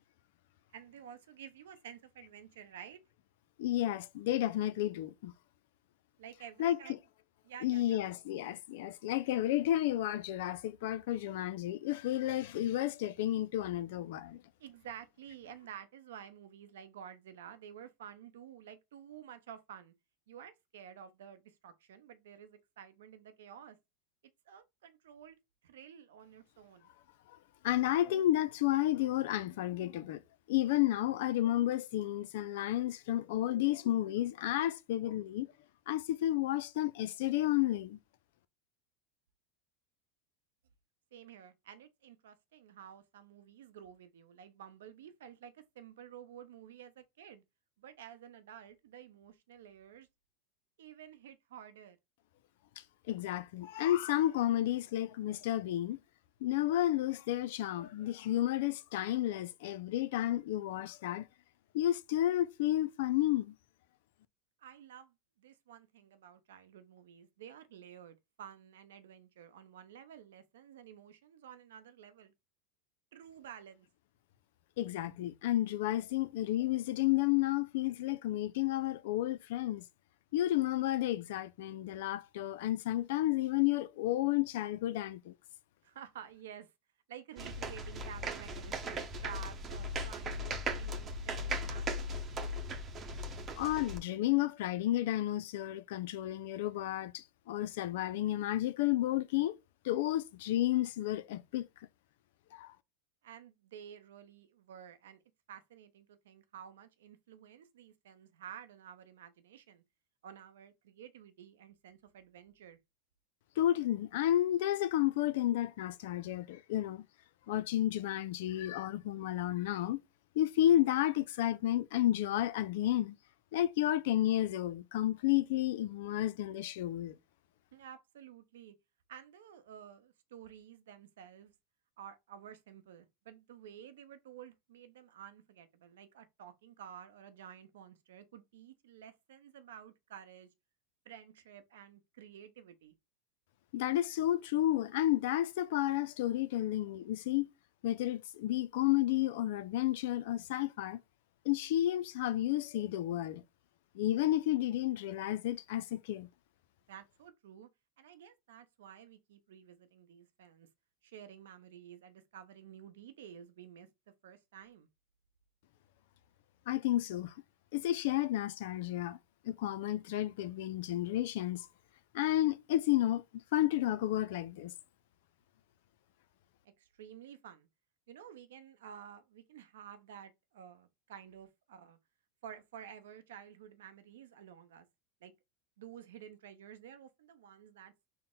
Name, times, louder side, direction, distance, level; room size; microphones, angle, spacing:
voice 1, 0.7-3.0 6.2-7.0 7.4-8.0 14.6-19.9 20.3-23.8 24.5-25.4 25.6-26.9 41.1-47.4 47.8-50.1 50.8-52.0 64.6-72.3 73.1-73.9 85.8-86.7 87.1-92.0 103.2-105.2 105.5-109.8 110.2-112.8 127.7-128.7 129.1-131.5 132.0-140.5 141.1-142.9 156.9-157.7 158.0-160.7 161.0-163.9 164.2-164.9 176.6-177.7 178.1-182.0 182.4-184.9 185.2-185.3 185.8-187.9, right 9 dB, 80° right, 0.6 m, -52 dB
voice 2, 3.6-5.3 6.6-6.8 7.6-14.4 27.6-30.2 30.5-35.5 35.9-38.0 53.1-56.0 56.4-61.3 61.7-63.5 74.8-79.8 80.3-85.3 93.6-99.6 99.8-101.7 102.5-102.7 113.6-117.0 117.5-120.0 120.4-123.2 123.5-127.1 143.7-147.5 147.8-151.0 151.5-153.4 153.9-156.3 166.7-167.3 167.7-169.2 169.4-171.7 172.1-173.2 173.5-174.7, left 13 dB, 70° left, 0.4 m, -31 dB
sound 1, 87.4-94.0, equal, 30° right, 0.8 m, -38 dB
4.1 x 2.0 x 3.7 m
hypercardioid pair, 100°, 0 cm